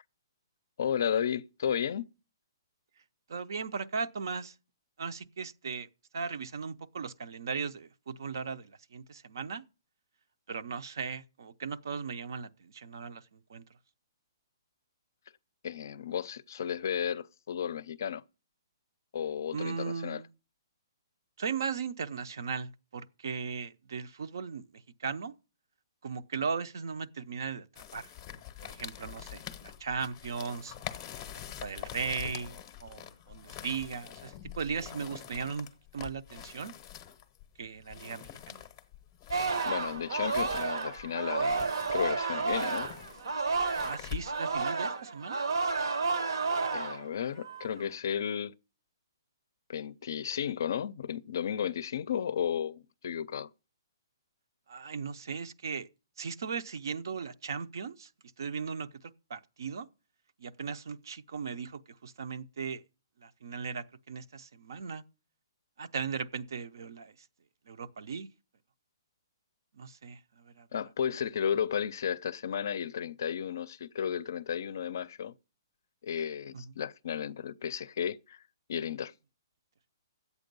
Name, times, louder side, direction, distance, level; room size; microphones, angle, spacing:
voice 1, 0.8-2.1 15.6-18.2 19.1-20.2 39.6-42.9 46.7-48.5 49.7-53.5 70.7-75.3 76.0-78.4 78.7-79.1, left 8 dB, 50° left, 0.5 m, -33 dB
voice 2, 3.3-4.5 5.0-5.9 6.1-9.6 10.5-13.6 19.5-20.3 21.4-25.3 26.0-27.6 27.9-30.8 31.3-35.7 35.9-36.7 37.6-38.6 43.8-45.4 54.7-55.9 56.2-58.1 58.4-58.9 59.3-59.9 60.4-62.8 63.2-65.0 65.8-67.1 67.7-68.3 69.7-70.7 76.5-76.6, right 5 dB, 55° right, 0.7 m, -37 dB
gear-friction, 27.8-44.6, left 11 dB, 15° left, 0.7 m, -45 dB
Singing, 39.3-44.0 44.2-47.0 47.4-47.8, right 4 dB, 70° right, 1.1 m, -31 dB
11.0 x 8.3 x 5.3 m
hypercardioid pair, 175°, 2 cm